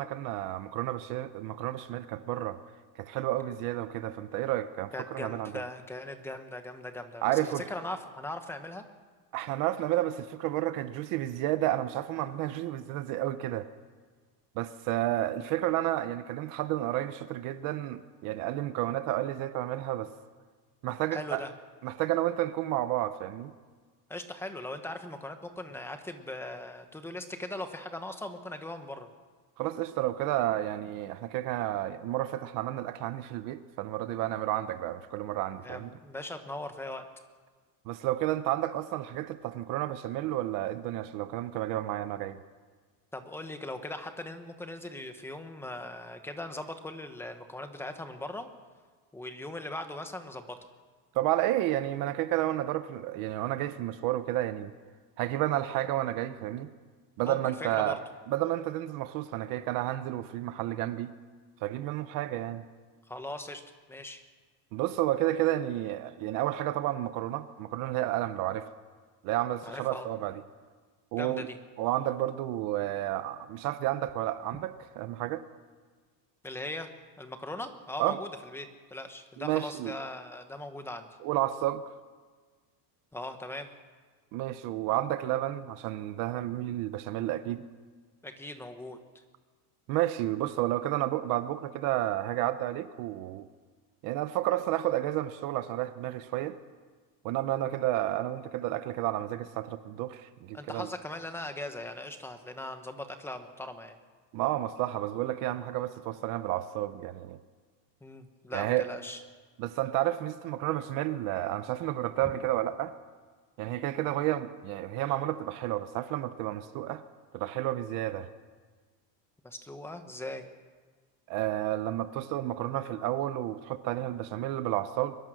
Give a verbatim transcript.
أكلنا مكرونة بشاميل المكرونة بشاميل كانت بره، كانت حلوة قوي بزيادة وكده، فأنت إيه رأيك؟ أنا كانت بفكر نعملها عندنا. جامدة، كانت جامدة جامدة جامدة، بس عارف وال- تفتكر هنعرف هنعرف نعملها؟ إحنا هنعرف نعملها، بس الفكرة بره كانت جوسي بزيادة، أنا مش عارف هم عاملينها جوسي بزيادة زي قوي كده. بس آه، الفكرة اللي أنا يعني كلمت حد من قرايبي شاطر جدا، يعني قال لي مكوناتها وقال لي إزاي تعملها، بس محتاج حلو ده. محتاج أنا وأنت نكون مع بعض، فاهمني؟ قشطة، حلو. لو انت عارف المكونات ممكن اكتب تو دو ليست كده، لو في حاجة ناقصة ممكن اجيبها من بره. خلاص قشطة لو كده، يعني احنا كده كده المرة اللي فاتت احنا عملنا الأكل عندي في البيت، فالمرة دي بقى نعمله عندك بقى، مش كل مرة عندي، يا فاهمني؟ باشا تنور في اي وقت. بس لو كده انت عندك اصلا الحاجات بتاعت المكرونة بشاميل ولا ايه الدنيا؟ عشان لو كده ممكن اجيبها معايا انا جاي. طب قول لي لو كده، حتى نن- ممكن ننزل في يوم آه، كده نظبط كل المكونات بتاعتها من بره، واليوم اللي بعده مثلا نظبطها. طب على ايه يعني؟ ما انا كده كده وانا ضارب في ال- يعني وانا جاي في المشوار وكده يعني، هجيب انا الحاجة وانا جاي، فاهمني؟ بدل ما ممكن انت فكرة برضو. بدل ما انت تنزل مخصوص، فانا كده كده هنزل وفي محل جنبي، فاجيب منه حاجة يعني. خلاص قشطة ماشي. بص هو كده كده يعني، يعني اول حاجة طبعا المكرونة المكرونة اللي هي القلم لو عارفها، اللي هي عاملة شبه عارفها الصوابع اه. دي. و... جامدة دي. وعندك برضو آه، مش عارف دي عندك ولا لأ، عندك أهم حاجة. اللي هي المكرونة اه موجودة في اه البيت، متقلقش ده، خلاص ماشي. ده ده موجود عندي. والعصاج. اه تمام. ماشي، وعندك لبن عشان ده هنعمل البشاميل أكيد. اكيد موجود. ماشي، بص هو لو كده أنا بق... بعد بكرة كده هاجي أعدي عليك و يعني أنا بفكر أصلا آخد أجازة من الشغل عشان أريح دماغي شوية، ونعمل أنا كده أنا وأنت كده الأكل كده على مزاج الساعة تلاتة الظهر، نجيب انت كده حظك ال- كمان ان انا اجازة يعني، قشطة هتلاقينا نظبط اكلة محترمة يعني. ما هو مصلحة، بس بقول لك إيه أهم حاجة بس توصل هنا بالعصاج يعني. مم. لا يعني ما هي تقلقش. بس انت عارف ميزه المكرونه بشاميل، آه، انا مش عارف انك جربتها قبل كده ولا لا. يعني هي كده كده وهي يعني هي معموله بتبقى حلوه، بس عارف لما بتبقى مسلوقه بتبقى حلوه بزياده. مسلوقة ازاي؟ آه لما بتسلق المكرونه في الاول وبتحط عليها البشاميل بالعصاج،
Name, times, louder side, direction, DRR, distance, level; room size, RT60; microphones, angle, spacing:
voice 1, 0.0-2.6 3.0-5.6 7.2-7.6 9.3-13.7 14.6-20.1 20.8-21.4 21.8-23.5 29.6-35.9 37.9-42.4 51.1-54.7 55.2-56.7 57.2-58.0 58.3-61.1 61.6-62.6 64.7-68.7 69.2-70.4 71.1-71.5 71.8-75.4 78.0-78.2 79.4-80.0 81.2-81.8 84.3-87.7 89.9-93.5 94.0-96.6 97.2-100.9 104.3-107.4 108.5-108.9 109.6-112.9 113.6-117.0 117.3-118.3 121.3-125.2, right 14 dB, 45° right, 12 dB, 0.8 m, -31 dB
voice 2, 4.9-8.9 21.1-21.5 24.1-29.1 35.6-37.1 43.1-48.5 49.1-50.6 57.2-58.0 63.1-63.6 63.9-64.2 69.6-70.1 71.1-71.6 76.4-76.9 77.2-81.1 83.1-83.7 88.2-89.0 100.5-103.9 108.0-109.2 119.4-120.5, left 1 dB, 5° left, 7 dB, 1.0 m, -40 dB
23.0 x 21.5 x 6.3 m, 1.5 s
cardioid pair, 170°, 48 cm